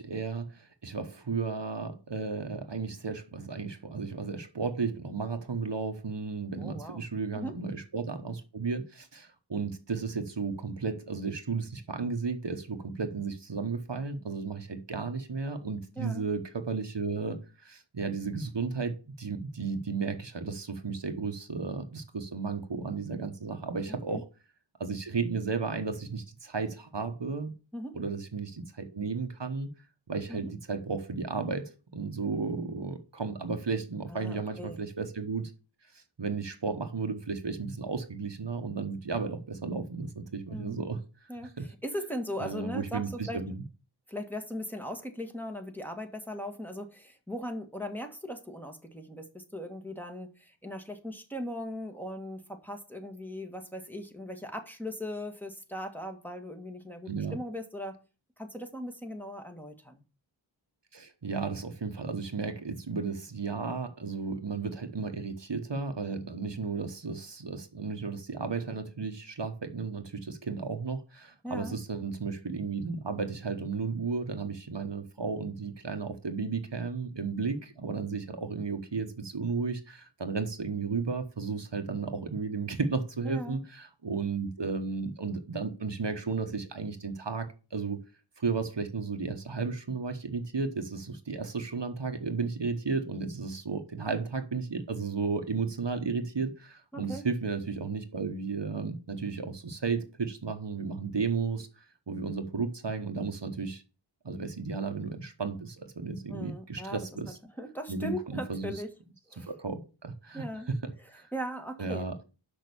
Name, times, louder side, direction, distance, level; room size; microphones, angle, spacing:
voice 1, 0.0-24.3 24.8-27.5 27.9-29.7 30.1-35.5 35.9-41.0 41.6-41.7 42.4-43.6 57.1-57.4 60.9-88.0 88.4-101.7 102.1-103.8 104.2-107.4 107.9-108.7 109.4-111.3 111.8-112.1, right 4 dB, 65° right, 1.2 m, -34 dB
voice 2, 6.6-7.1 7.3-7.6 16.0-16.2 24.1-24.2 27.7-28.0 30.3-30.5 34.1-34.8 40.5-40.8 41.3-41.5 41.8-43.4 44.1-58.0 58.4-60.0 71.4-71.8 83.2-83.6 96.9-97.2 106.3-107.1 107.6-108.9 109.3-109.5 110.3-110.7 111.3-112.1, equal, 5° left, 1.6 m, -39 dB
6.2 x 5.9 x 6.9 m
wide cardioid pair, 40°, 46 cm